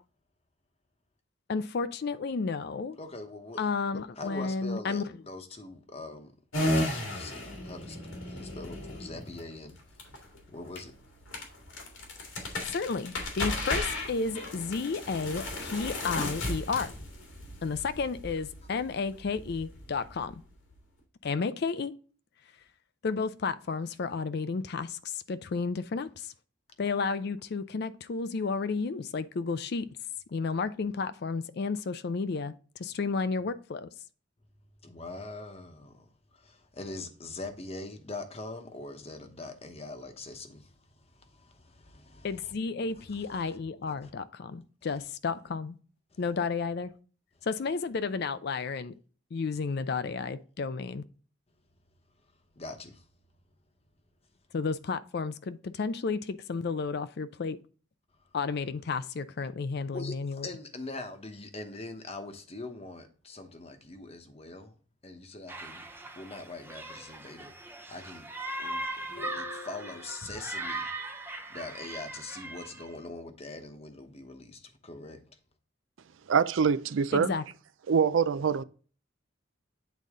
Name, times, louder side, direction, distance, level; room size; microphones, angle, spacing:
voice 1, 1.5-3.0 3.6-5.0 12.7-16.9 17.6-20.3 21.2-21.9 23.0-26.3 26.8-30.0 30.3-33.9 42.2-45.8 46.2-46.9 47.4-48.9 49.3-51.0 54.5-57.6 58.3-60.5 69.1-69.7 77.1-77.4, left 4 dB, 55° left, 0.4 m, -32 dB
voice 2, 3.0-3.7 4.2-8.0 8.3-9.8 10.0-10.2 10.5-10.9 34.8-42.5 42.9-43.6 44.0-44.1 46.1-46.2 52.6-53.0 59.9-64.8 65.0-65.8 66.2-68.3 68.6-70.9 71.5-75.4, left 2 dB, 30° left, 1.0 m, -43 dB
sound 1, 6.5-20.8, left 1 dB, 90° left, 2.2 m, -35 dB
sound 2, 65.5-72.9, right 2 dB, 10° right, 0.6 m, -39 dB
voice 3, 76.3-77.3 77.9-78.6, right 6 dB, 80° right, 0.4 m, -24 dB
8.3 x 4.0 x 3.6 m
head